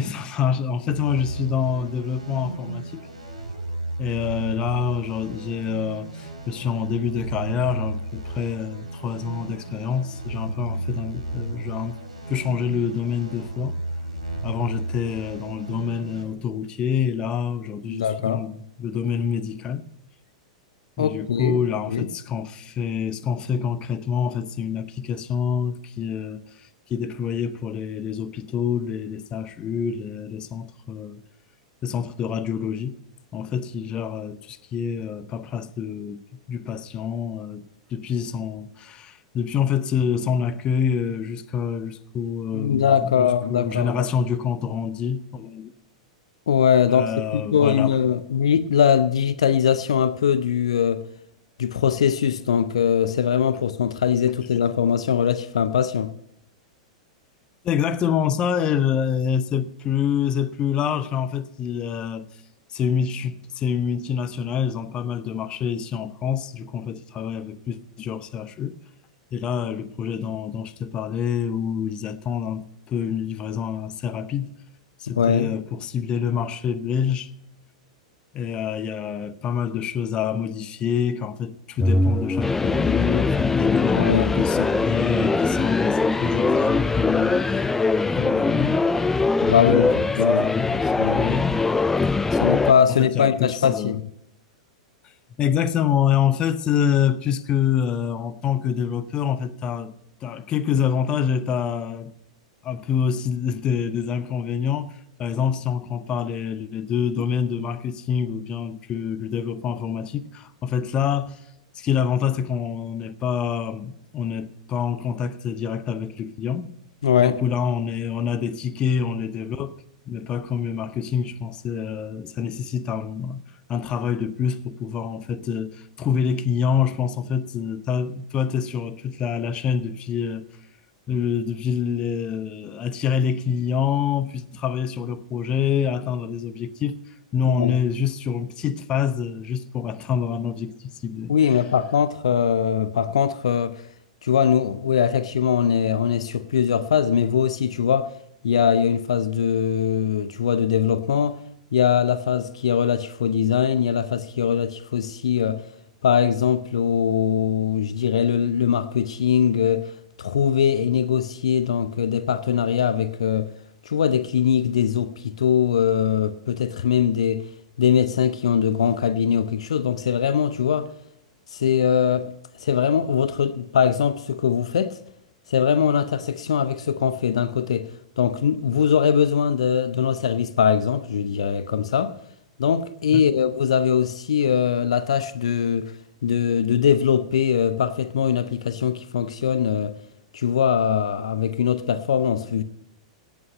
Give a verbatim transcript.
Ça marche. En fait, moi, je suis dans le développement informatique. Et euh, là, aujourd'hui, j'ai, euh, je suis en début de carrière, j'ai à peu près euh, trois ans d'expérience. J'ai un peu, en fait, un, euh, j'ai un peu changé le domaine deux fois. Avant, j'étais euh, dans le domaine euh, autoroutier et là, aujourd'hui, je suis D'accord. dans le domaine médical. Et du Ok, coup, là, en fait, ce qu'on fait, ce qu'on fait concrètement, en fait, c'est une application qui, euh, qui est déployée pour les, les hôpitaux, les, les C H U, les, les centres, euh, les centres de radiologie. En fait, ils gèrent euh, tout ce qui est euh, paperasse de, du patient, euh, depuis son, depuis en fait ce- son accueil euh, jusqu'à, jusqu'au, euh, d'accord, jusqu'aux d'accord. générations du compte rendu. Ouais, donc c'est Euh, plutôt Voilà. une, oui, la digitalisation un peu du, euh, du processus. Donc euh, c'est vraiment pour centraliser toutes les informations relatives à un patient. C'est exactement ça, et, le- et c'est plus, c'est plus large, car en fait, il, euh, c'est une, multi- c'est une multinationale, ils ont pas mal de marchés ici en France, du coup, en fait, ils travaillent avec plusieurs C H U. Et là, le projet dont, dont je t'ai parlé, où ils attendent un peu une livraison assez rapide, c'était euh, Ouais. pour cibler le marché belge. Et euh, il y a pas mal de choses à modifier, car en fait, tout dépend de chaque pays. Enfin, il y a des normes de santé qui sont assez exigeantes. Euh, Bah oui, c'est, ce n'est pas, En ce fait, n'est il y a pas une tâche plus. facile. euh, Exactement. Et en fait, euh, puisque euh, en tant que développeur, en fait, tu as, quelques avantages et tu as un peu aussi des, des inconvénients. Par exemple, si on compare les, les deux domaines de marketing ou bien du, du développement informatique, en fait, là, ce qui est l'avantage, c'est qu'on n'est pas, on n'est pas en contact direct avec le client. Du coup, Ouais. là, on est, on a des tickets, on les développe, mais pas comme le marketing. Je pensais, euh, ça nécessite un, un travail de plus pour pouvoir en fait euh, trouver les clients. Je pense en fait, euh, t'as- toi, tu es sur toute la, la chaîne depuis, euh, euh, depuis les- euh, attirer les clients, puis travailler sur le projet, atteindre des objectifs. Nous, on Ouais. est juste sur une petite phase, euh, juste pour atteindre un objectif ciblé. Oui, mais par contre, euh, par contre, euh, tu vois, nous, oui, effectivement, on est, on est sur plusieurs phases, mais vous aussi, tu vois, il y a, il y a une phase de, tu vois, de développement, il y a la phase qui est relative au design, il y a la phase qui est relative aussi, euh, par exemple, au, je dirais, le, le marketing, euh, trouver et négocier donc euh, des partenariats avec, euh, tu vois, des cliniques, des hôpitaux, euh, peut-être même des, des médecins qui ont de grands cabinets ou quelque chose. Donc, c'est vraiment, tu vois, c'est euh, c'est vraiment votre, par exemple, ce que vous faites, c'est vraiment en intersection avec ce qu'on fait d'un côté. Donc, n- vous aurez besoin de, de nos services, par exemple, je dirais comme ça. Donc, et euh, vous avez aussi euh, la tâche de, de, de développer euh, parfaitement une application qui fonctionne, euh, tu vois, euh, avec une haute performance.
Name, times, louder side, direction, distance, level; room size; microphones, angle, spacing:
voice 1, 0.0-3.0 4.0-12.0 12.3-13.8 14.4-19.9 21.0-31.2 31.8-33.0 33.3-36.2 36.5-45.7 46.9-47.9 57.6-62.3 62.7-68.8 69.3-74.5 75.0-77.3 78.3-87.7 88.1-88.8 89.5-91.5 92.1-92.2 93.0-94.0 95.0-95.1 95.4-99.9 100.2-102.1 102.6-111.4 111.7-116.7 117.2-119.7 120.1-123.4 123.7-130.5 131.1-137.0 137.3-141.3 183.1-183.2, left 8 dB, 30° left, 0.8 m, -26 dB
sound 1, 0.9-16.2, right 1 dB, 85° right, 3.8 m, -33 dB
voice 2, 17.9-18.4 21.0-21.6 21.9-22.1 42.5-44.1 46.5-51.1 51.6-56.1 75.1-75.6 84.0-84.7 89.4-90.5 91.0-91.4 92.3-94.0 117.0-117.4 137.6-137.8 141.3-143.8 144.2-148.1 148.4-151.4 151.7-155.6 156.0-159.9 160.2-163.5 163.8-167.5 167.8-170.9 171.5-172.3 172.6-175.0 175.5-177.9 178.2-182.1 182.6-185.9 186.2-189.9 190.3-192.6, left 8 dB, 65° left, 0.6 m, -21 dB
sound 2, 81.8-92.7, left 3 dB, 10° left, 0.4 m, -21 dB
17.0 x 8.2 x 5.2 m
figure-of-eight pair, 95°, 3 cm